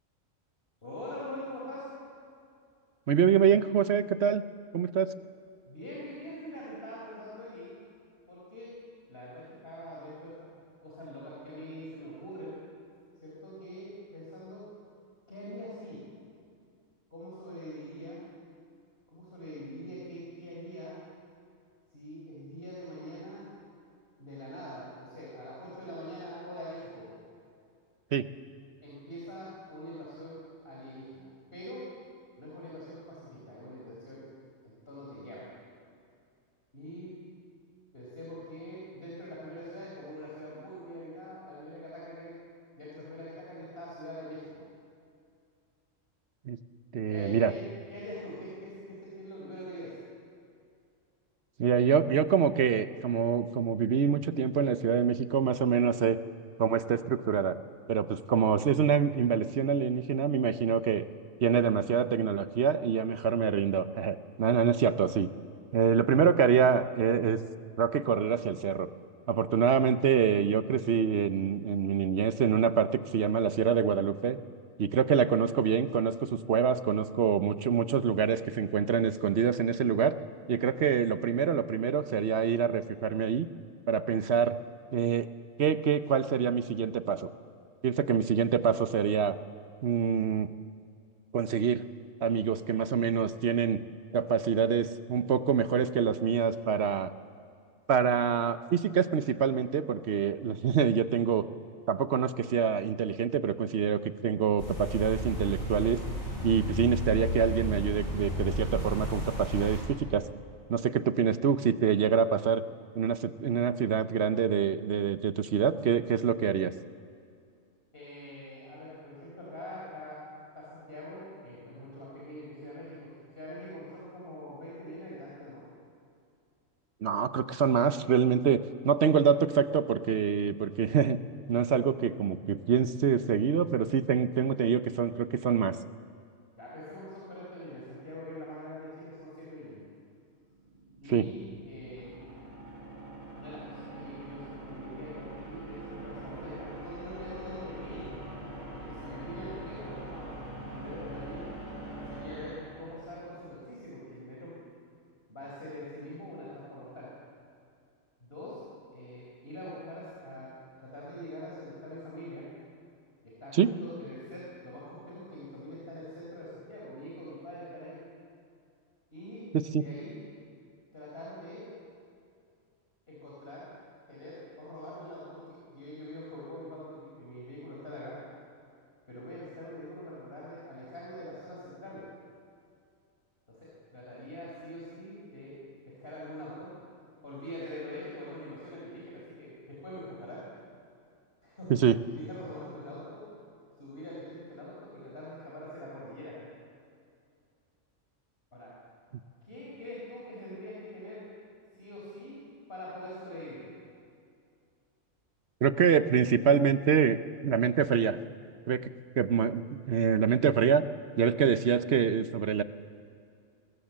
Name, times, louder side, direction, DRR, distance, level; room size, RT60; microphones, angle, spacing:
voice 1, 0.8-1.9 5.6-7.7 8.3-8.7 9.1-10.3 10.8-12.6 13.2-14.7 15.3-16.0 17.1-18.2 19.1-21.0 21.9-23.5 24.2-27.1 28.8-30.4 30.6-31.8 32.4-34.2 34.6-35.5 36.7-37.1 37.9-42.4 42.8-44.6 47.1-47.6 47.9-49.9 117.9-120.2 120.5-125.6 136.6-139.8 141.0-142.1 143.3-148.1 148.7-151.4 152.0-154.6 155.3-157.1 158.2-158.6 158.9-160.5 160.8-162.4 163.2-168.0 169.1-169.4 169.7-170.2 170.9-171.7 173.1-173.7 174.1-178.1 179.1-182.0 183.5-185.5 185.9-186.7 187.2-190.4 191.4-191.7 192.1-193.2 193.8-196.3 198.5-198.7 199.4-201.2 201.7-202.4 202.7-203.6, equal, 45° left, -6 dB, 5.1 m, -43 dB
voice 2, 3.1-4.4 4.7-5.1 28.1-28.3 46.5-46.6 46.9-47.5 51.6-56.2 56.6-57.5 57.9-61.0 61.4-65.3 65.7-67.4 67.8-68.9 69.3-74.4 74.8-80.1 80.5-83.5 83.9-84.5 84.9-85.3 85.6-87.2 87.8-89.4 89.8-90.5 91.3-91.8 92.2-93.8 94.1-97.1 97.9-101.5 101.9-106.0 106.4-110.3 110.7-112.6 112.9-116.7 127.0-131.2 131.5-135.8 141.1-141.3 163.5-163.7 169.5-169.8 191.7-192.0 205.6-207.2 207.4-208.2 208.7-208.9 209.2-210.8 211.2-212.6, right 7 dB, 60° right, 12 dB, 0.9 m, -26 dB
sound 1, 104.6-109.8, equal, 85° left, 8.0 m, -33 dB
sound 2, 140.4-153.5, right 1 dB, 35° right, 7.4 m, -44 dB
24.0 x 21.5 x 7.5 m, 2.4 s
omnidirectional pair, 1.4 m